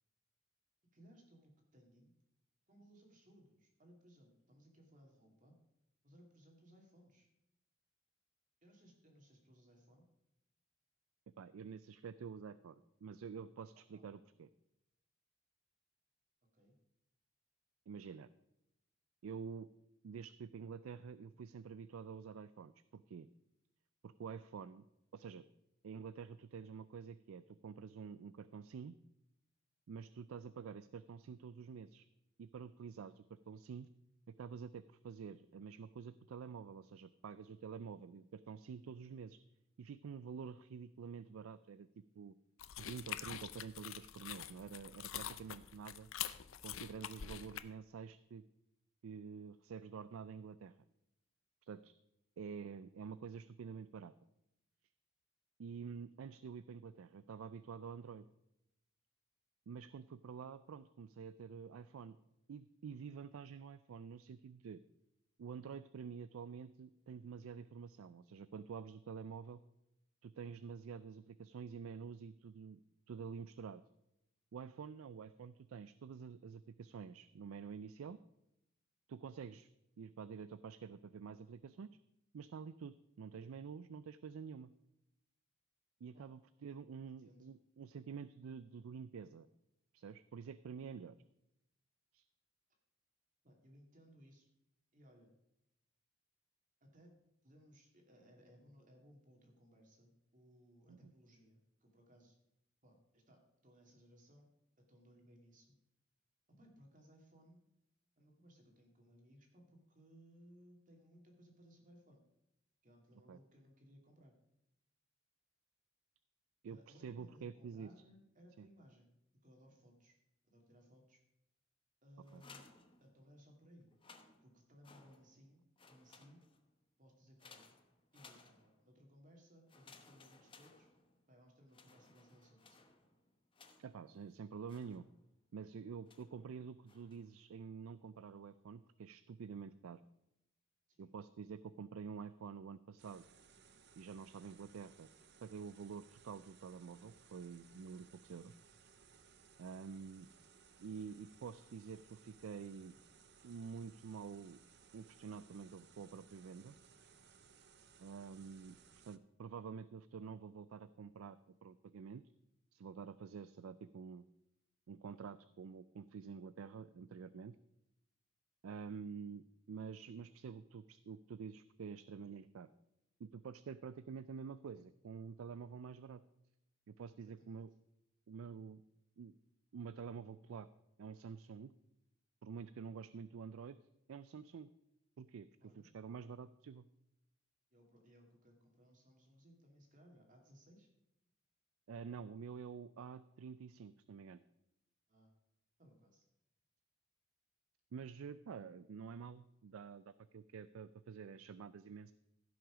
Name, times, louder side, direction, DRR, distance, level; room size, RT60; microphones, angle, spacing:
voice 1, 0.9-2.1 2.7-5.5 6.0-7.3 8.6-10.1 13.9-14.1 16.5-16.7 86.1-86.3 86.7-86.8 87.1-87.5 93.4-94.5 94.9-95.3 96.8-97.1 97.4-102.4 102.8-104.5 104.9-105.7 106.6-107.7 108.2-112.2 112.8-114.3 116.7-119.1 119.4-120.2 120.5-121.2 122.0-122.7 123.0-123.9 124.4-126.4 127.0-127.6 128.1-130.9 131.3-132.8 140.9-141.1 177.2-177.6 185.6-185.9 187.7-190.9 195.1-195.3 195.8-196.2, equal, 40° right, 2 dB, 2.4 m, -64 dB
voice 2, 11.4-14.5 17.9-18.3 19.2-19.7 20.0-23.3 24.0-24.8 25.1-25.4 25.8-29.0 29.9-32.1 32.4-33.9 34.4-39.4 39.8-42.3 42.8-46.1 46.6-48.4 49.0-50.7 51.6-51.9 52.4-54.1 55.6-58.3 59.7-62.2 62.5-64.8 65.4-69.6 70.2-72.8 73.1-73.8 74.5-78.2 79.1-79.7 80.0-81.9 82.3-84.7 86.0-89.5 89.9-91.2 92.1-92.3 100.9-101.1 113.3-113.4 116.6-117.9 118.6-118.7 122.3-122.4 133.8-135.1 135.5-140.0 141.0-143.2 144.0-145.1 145.4-148.5 149.6-150.3 150.8-152.9 153.4-154.6 154.9-156.7 158.0-158.8 159.0-162.2 162.7-164.2 164.9-167.6 168.6-172.7 173.2-176.2 176.9-177.7 178.3-178.8 179.2-179.3 179.7-180.7 181.0-181.7 182.4-183.8 184.1-184.7 185.2-185.5 185.7-186.9 191.9-194.4 197.9-202.1, right 6 dB, 90° right, 15 dB, 0.4 m, -48 dB
sound 1, 42.6-47.6, left 10 dB, 75° left, 0.6 m, -46 dB
sound 2, 122.2-123.5 123.9-125.5 125.8-126.7 127.4-129.0 129.7-131.3 131.7-134.1 134.7-135.4 136.1-136.4 136.9-137.4, left 4 dB, 25° left, 0.9 m, -63 dB
sound 3, 143.0-159.2, right 6 dB, 55° right, 0.7 m, -64 dB
15.5 x 6.3 x 5.0 m, 0.85 s
head